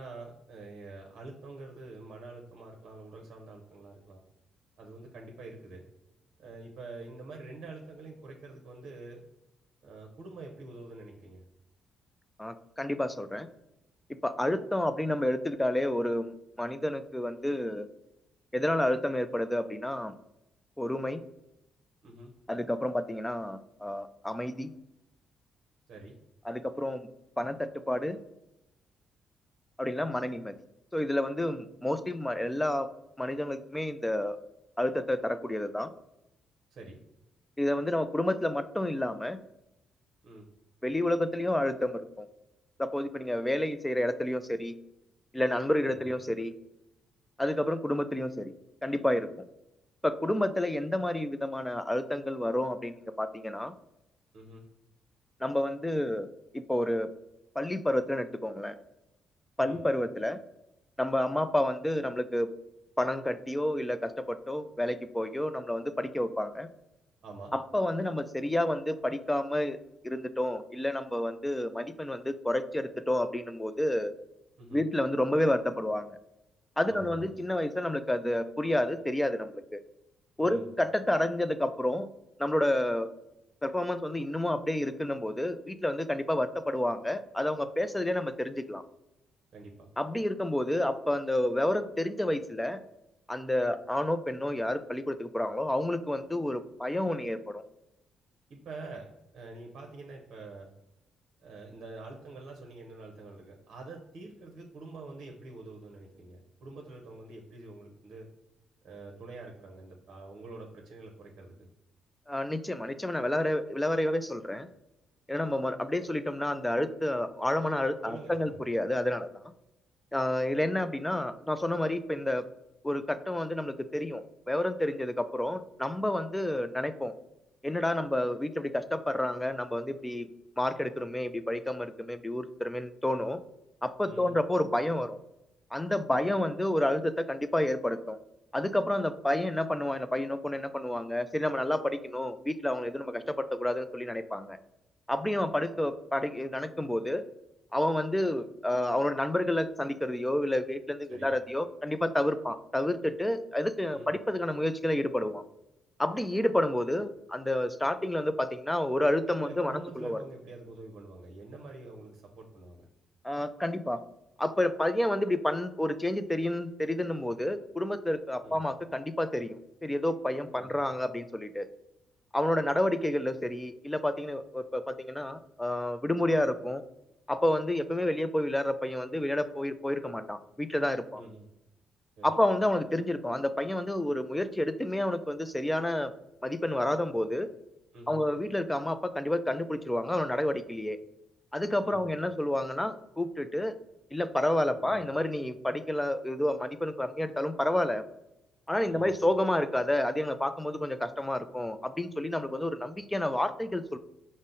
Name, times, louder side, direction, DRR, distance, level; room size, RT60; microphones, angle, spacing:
voice 1, 0.0-4.2 4.8-5.8 6.4-9.2 9.8-11.4 22.0-22.3 25.9-26.2 36.7-37.0 40.2-40.5 45.9-46.0 54.3-54.7 59.6-59.8 67.2-67.5 74.6-74.8 76.9-77.2 80.4-80.6 89.5-89.9 98.5-100.7 101.4-108.3 108.8-111.7 118.0-118.6 134.0-134.4 151.1-151.3 153.9-154.1 159.4-162.9 168.4-168.6 170.5-170.8 181.2-181.5 182.2-182.4 187.9-188.2 191.8-192.1 194.8-195.0 198.9-199.1, right 3 dB, 60° right, 1 dB, 0.7 m, -46 dB
voice 2, 12.4-13.5 14.2-16.3 16.6-17.9 18.5-20.1 20.8-21.2 22.5-24.7 26.5-27.1 27.4-28.2 29.8-30.5 30.9-32.9 33.2-34.4 34.8-35.9 37.6-39.4 40.8-42.3 42.8-44.8 45.3-46.5 47.4-48.5 48.8-49.3 50.0-53.7 55.4-56.3 56.5-57.1 57.6-58.8 59.6-60.4 61.0-62.5 63.0-66.7 67.5-69.8 70.0-74.1 74.7-76.2 76.8-79.8 80.4-82.1 82.4-83.1 83.6-88.8 90.0-92.8 93.3-97.6 112.3-114.7 115.3-119.3 120.1-122.4 122.8-127.1 127.6-130.3 130.6-133.4 133.8-135.2 135.7-138.2 138.5-144.6 145.1-147.2 147.7-155.4 156.0-160.2 163.2-164.0 164.4-171.7 172.3-176.8 177.3-181.2 182.2-186.1 186.4-187.5 188.1-191.0 191.5-193.8 194.1-198.0 198.7-204.0, left 1 dB, 10° left, 11 dB, 0.3 m, -30 dB
5.4 x 2.1 x 3.8 m, 0.88 s
cardioid pair, 90°, 0 cm